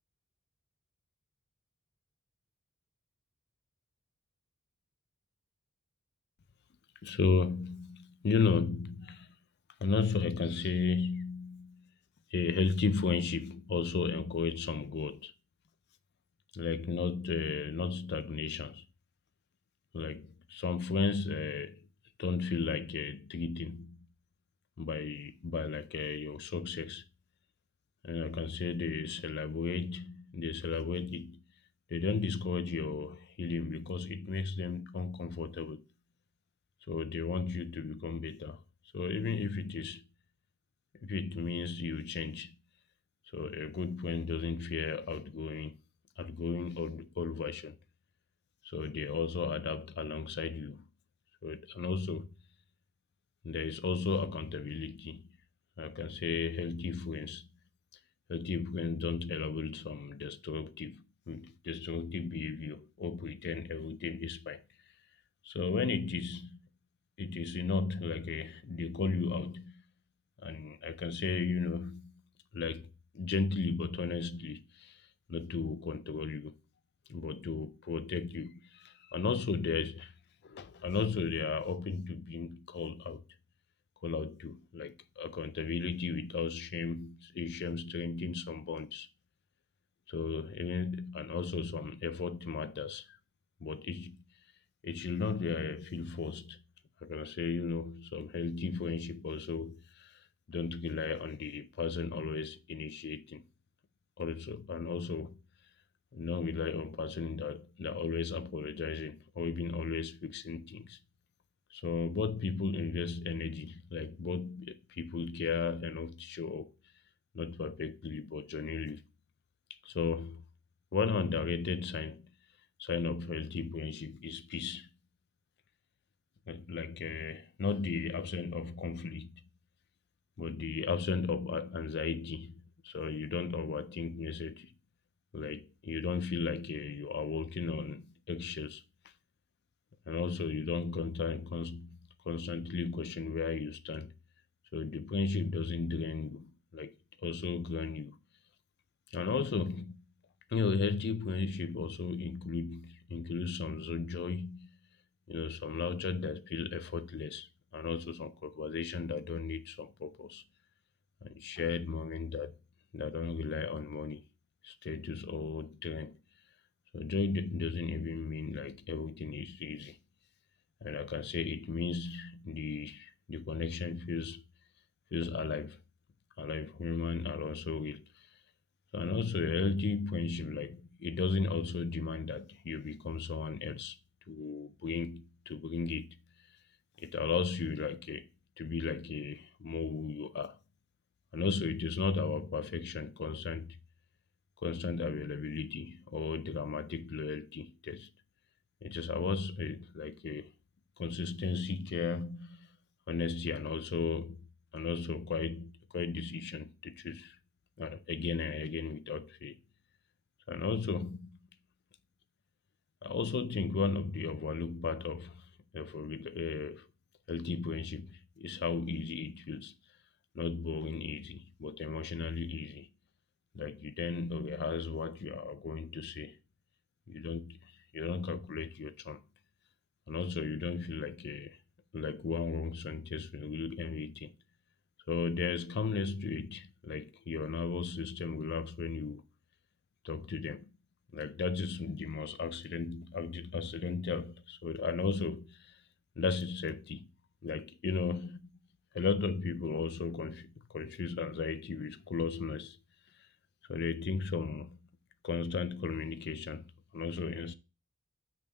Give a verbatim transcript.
So, you know, and also I can say a healthy friendship also encourage some growth, like not uh, not stagnation. Like some friends uh, don't feel like uh, treating by by like uh, your success, and I can say they celebrate they celebrate it. They don't discourage your healing because it makes them uncomfortable. So they want you to become better. So even if it is if it means you change. So a good friend doesn't fear outgoing outgoing old old version. So they also adapt alongside you. So and also there is also accountability. I can say healthy friends. Healthy friends don't elevate some destructive destructive behavior or pretend everything is fine. So when it is it is not like a they call you out, and I can say, you know, like gently but honestly, not to control you, but to protect you. And also there's and also they are open to being called out call out to, like accountability without shame shame strengthening some bonds. So even and also some effort matters, but it it should not uh, feel forced. I can say, you know, some healthy friendship also don't rely on the person always initiating. Also and also not rely on person that that always apologizing or even always fixing things. So both people invest energy, like both people care enough to show up, not perfectly but genuinely. So one underrated sign sign of healthy friendship is peace, like uh, not the absence of conflict, but the absence of a- anxiety. So you don't overthink message, like you don't feel like uh, you are walking on eggshells, and also you don't constant, const, constantly question where you stand. So the friendship doesn't drain you, like it also ground you. And also, you know, healthy friendship also include include some zo- joy, you know, some laughter that feel effortless, and also some conversation that don't need some purpose, and shared moment that that don't rely on money, status, or trend. So joy d- doesn't even mean like everything is easy, and I can say it means the the connection feels feels alive, alive, human, and also real. So, and also a healthy friendship, like it doesn't also demand that you become someone else to bring to bring it. It allows you like a, to be like a more who you are. And also it is not about perfection, constant constant availability or dramatic loyalty test. It is about uh, like a consistency, care, honesty, and also and also quite quite decision to choose uh, again and again without fear. And also, I also think one of the overlooked part of of a rela- uh, healthy friendship is how easy it feels. Not boring easy, but emotionally easy. Like you then rehearse what you are going to say. You don't you don't calculate your tone, and also you don't feel like a like one wrong sentence will ruin everything. So there's calmness to it. Like your nervous system relax when you talk to them. Like that is the most accident acci- accidental. So and also that's its safety. Like you know, a lot of people also conf- confuse anxiety with closeness. So they think some constant communication and also ins-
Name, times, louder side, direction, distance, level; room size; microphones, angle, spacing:
voice 1, 7.0-9.3 9.8-11.9 12.3-15.3 16.5-18.8 19.9-21.8 22.2-24.0 24.8-27.0 28.0-31.4 31.9-35.8 36.9-38.6 38.9-40.0 40.9-42.5 43.3-45.8 46.2-47.8 48.6-50.9 51.4-52.3 53.4-55.2 55.8-57.5 58.3-64.6 65.4-66.6 67.2-69.8 70.4-72.1 72.5-72.9 73.1-75.0 75.3-76.5 77.1-80.1 80.4-83.2 84.0-89.1 90.1-93.2 93.6-94.2 94.8-96.6 97.0-103.4 104.2-105.4 106.1-111.0 111.7-116.7 117.3-119.0 119.8-120.4 120.9-122.3 122.8-124.9 126.5-129.4 130.4-134.7 135.3-138.8 140.1-142.0 142.2-144.1 144.7-148.2 149.1-150.0 150.5-154.7 155.3-160.4 161.2-162.6 162.9-164.2 164.6-166.2 166.9-170.0 170.8-174.4 175.1-175.8 176.4-178.3 178.9-184.0 184.3-186.2 187.0-188.3 188.6-190.6 191.3-193.8 194.6-198.1 198.8-200.5 201.0-202.7 203.1-204.5 204.7-207.4 207.8-209.6 210.5-211.3 213.0-215.5 215.7-216.9 217.3-219.7 220.3-222.9 223.5-226.4 227.1-229.2 230.1-231.6 231.9-234.3 235.1-239.2 240.0-240.7 241.1-245.8 246.2-247.1 247.4-248.4 248.9-252.8 253.7-254.8 255.2-257.6, left 5 dB, 50° left, 0.4 m, -35 dB
7.0 x 3.5 x 6.2 m
head